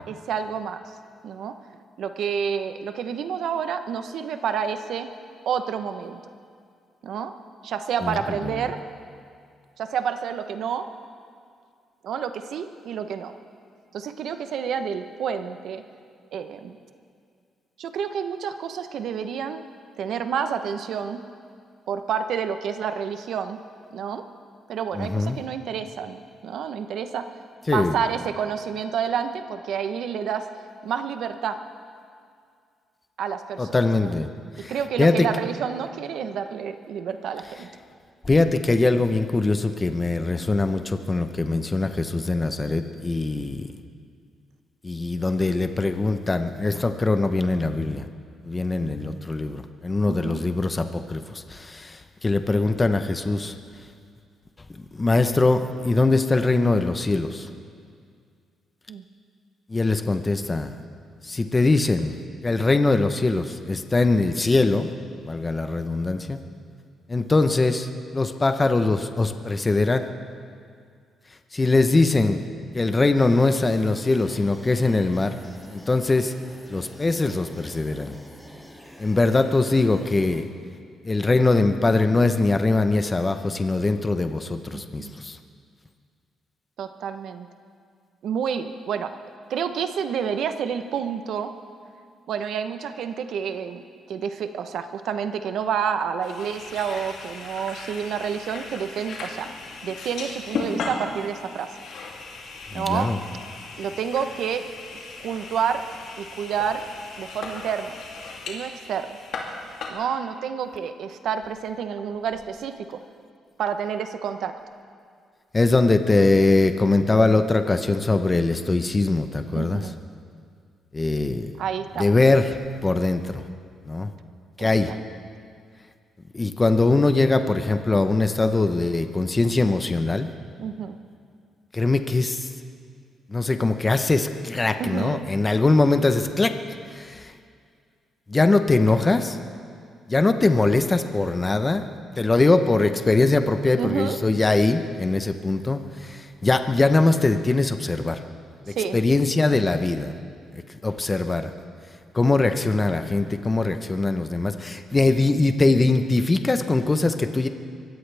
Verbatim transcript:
ese algo más, ¿no? Lo que, lo que vivimos ahora nos sirve para ese otro momento, ¿no? Ya sea para aprender, ya sea para saber lo que no, ¿no? Lo que sí y lo que no. Entonces creo que esa idea del puente, eh, yo creo que hay muchas cosas que deberían tener más atención por parte de lo que es la religión, ¿no? Pero bueno, hay uh-huh. cosas que no interesan, ¿no? No interesa sí. pasar ese conocimiento adelante porque ahí le das más libertad a las personas. Totalmente. Y creo que Fíjate lo que la religión no quiere es darle libertad a la gente. Fíjate que hay algo bien curioso que me resuena mucho con lo que menciona Jesús de Nazaret y, y donde le preguntan, esto creo no viene en la Biblia, viene en el otro libro, en uno de los libros apócrifos, que le preguntan a Jesús, Maestro, ¿y dónde está el reino de los cielos? Y él les contesta, si te dicen que el reino de los cielos está en el cielo, valga la redundancia, entonces los pájaros los, os precederán. Si les dicen que el reino no está en los cielos, sino que es en el mar, entonces los peces los precederán. En verdad os digo que el reino de mi Padre no es ni arriba ni es abajo, sino dentro de vosotros mismos. Totalmente. Muy bueno. Creo que ese debería ser el punto. Bueno, y hay mucha gente que, que defe, o sea, justamente que no va a la iglesia o que no sigue una religión que defiende, o sea, defiende su punto de vista a partir de esa frase. ¿No? Claro. Lo tengo que cultuar y cuidar de forma interna y no externa. No, no tengo que estar presente en algún lugar específico para tener ese contacto. Es donde te comentaba la otra ocasión sobre el estoicismo, ¿te acuerdas? Eh, Ahí está. De ver por dentro, ¿no? ¿Qué hay? Y cuando uno llega, por ejemplo, a un estado de conciencia emocional, uh-huh. créeme que es, no sé, como que haces clac, ¿no? En algún momento haces clac. Ya no te enojas, ya no te molestas por nada. Te lo digo por experiencia propia y porque uh-huh. estoy ya ahí, en ese punto. Ya, ya nada más te detienes a observar. La sí. experiencia de la vida. Observar. Cómo reacciona la gente, cómo reaccionan los demás. Y te identificas con cosas que tú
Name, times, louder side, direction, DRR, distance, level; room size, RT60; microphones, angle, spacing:
voice 1, 0.1-0.8 1.2-1.5 2.0-5.1 5.5-6.2 7.0-7.3 7.6-8.8 9.8-10.9 12.0-13.3 13.9-15.8 16.3-16.8 17.8-19.6 20.0-21.2 21.9-23.6 23.9-24.2 24.7-27.2 27.7-30.4 30.8-31.6 33.2-34.1 34.7-37.7 50.1-50.4 58.9-59.0 84.7-85.1 86.8-87.5 88.2-89.1 89.5-91.5 92.3-93.8 94.1-99.5 99.8-101.7 102.7-103.1 103.8-104.6 105.2-105.8 106.2-106.8 107.2-108.0 108.5-109.2 109.9-113.0 113.6-114.5 119.5-119.9 121.6-122.1 124.6-125.0 130.6-131.0 134.8-135.2 143.8-144.2 148.7-149.0, right 7 dB, 70° right, 8 dB, 1.0 m, -29 dB
voice 2, 24.9-25.4 27.7-28.0 33.6-34.3 34.6-35.3 38.2-43.7 44.8-48.1 48.4-53.5 54.7-57.5 59.7-60.7 61.2-62.2 62.4-64.9 65.2-66.4 67.1-67.9 68.1-70.0 71.5-72.4 72.7-75.3 75.7-76.3 76.7-78.2 79.0-80.5 81.0-85.4 102.7-103.2 115.5-119.9 120.9-121.5 122.0-122.5 122.8-123.4 123.8-124.1 124.6-124.9 126.3-130.3 131.7-132.5 133.3-136.6 136.9-137.3 138.3-139.4 140.1-141.8 142.2-148.2 148.7-150.1 150.5-151.5 152.1-157.5, left 3 dB, 25° left, 8 dB, 0.9 m, -22 dB
sound 1, 73.1-80.4, equal, 5° left, 2.4 m, -47 dB
sound 2, 96.2-109.9, left 4 dB, 75° left, 2.8 m, -37 dB
23.5 x 17.5 x 3.5 m, 2.2 s
cardioid pair, 90°, 0 cm